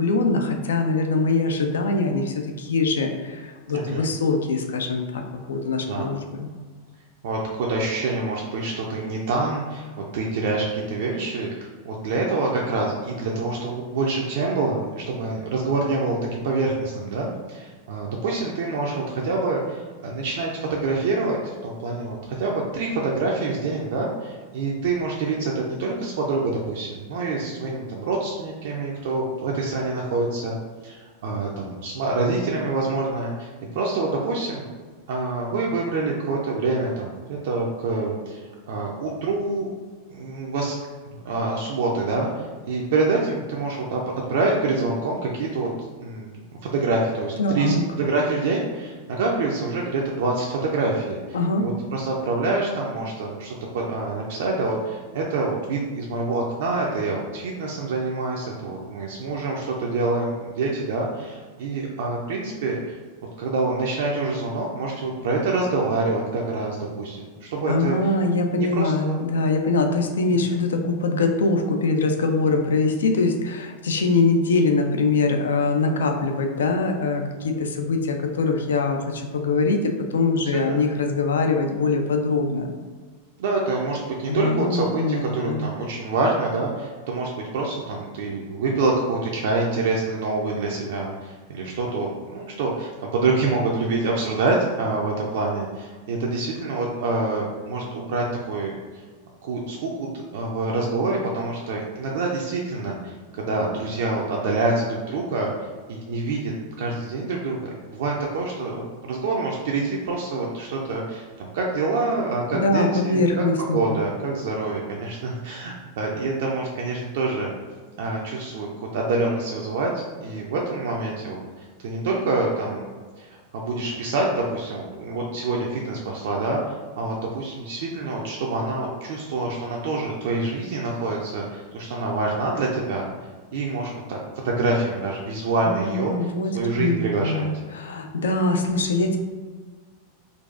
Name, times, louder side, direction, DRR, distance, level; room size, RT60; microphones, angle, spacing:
voice 1, 0.0-5.2 5.5-6.5 47.4-47.8 51.3-51.7 67.7-82.7 84.3-85.7 112.5-114.0 135.6-139.2, left 3 dB, 65° left, 4 dB, 0.4 m, -23 dB
voice 2, 3.7-4.1 5.8-6.1 7.2-30.6 30.8-34.7 35.1-39.7 40.1-40.7 41.2-45.7 46.0-46.3 46.6-51.2 51.6-63.0 63.4-68.1 68.6-69.2 70.5-70.6 80.4-80.8 83.4-99.0 99.4-113.2 113.7-117.5 118.0-122.8 123.2-133.1 133.5-134.2 134.4-136.3 136.5-137.5, right 3 dB, 55° right, -2 dB, 0.4 m, -26 dB
3.9 x 2.4 x 2.4 m, 1.5 s
figure-of-eight pair, 90°, 0 cm